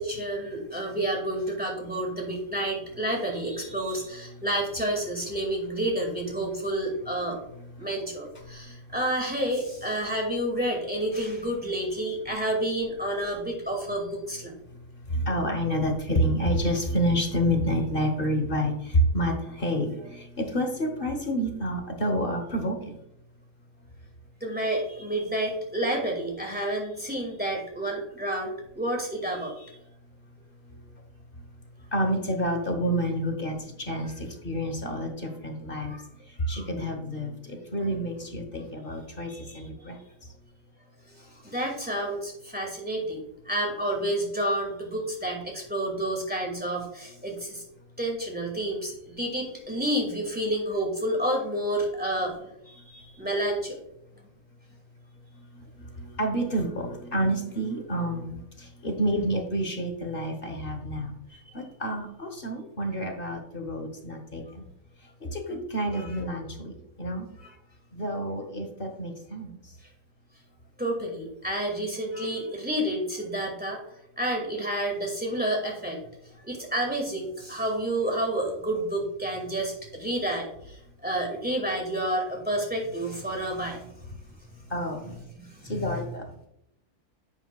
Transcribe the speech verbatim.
Uh, we are going to talk about the Midnight Library explores life choices, leaving reader with hopeful uh, mentor. Uh, hey, uh, have you read anything good lately? I have been on a bit of a book slump. Oh, I know that feeling. I just finished The Midnight Library by Matt Haig. It was surprisingly thought, though uh, provoking. The Ma- Midnight Library. I haven't seen that one round. What's it about? Um, it's about a woman who gets a chance to experience all the different lives she could have lived. It really makes you think about choices and regrets. That sounds fascinating. I'm always drawn to books that explore those kinds of existential themes. Did it leave you feeling hopeful or more uh, melancholic? A bit of both. Honestly, um, it made me appreciate the life I have now, but uh, also wonder about the roads not taken. It's a good kind of melancholy, you know? Though, if that makes sense. Totally. I recently reread Siddhartha and it had a similar effect. It's amazing how you how a good book can just rewrite uh, rewrite your perspective for a while. Oh, Siddhartha.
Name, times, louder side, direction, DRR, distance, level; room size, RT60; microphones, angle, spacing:
voice 1, 0.0-7.4 7.8-14.5 24.4-29.8 35.9-36.0 36.5-36.6 39.3-39.6 41.2-47.6 48.0-53.8 70.8-73.8 74.2-76.0 76.4-80.8 81.0-83.9 85.4-86.0, right 1 dB, 5° right, -1 dB, 2.1 m, -30 dB
voice 2, 15.1-23.0 30.7-30.8 31.9-36.0 36.3-40.0 55.5-61.2 61.5-64.7 65.2-67.3 67.9-69.6 84.7-85.2 85.6-86.3, equal, 40° left, 4 dB, 1.2 m, -29 dB
10.0 x 8.1 x 2.4 m, 0.80 s
omnidirectional pair, 1.6 m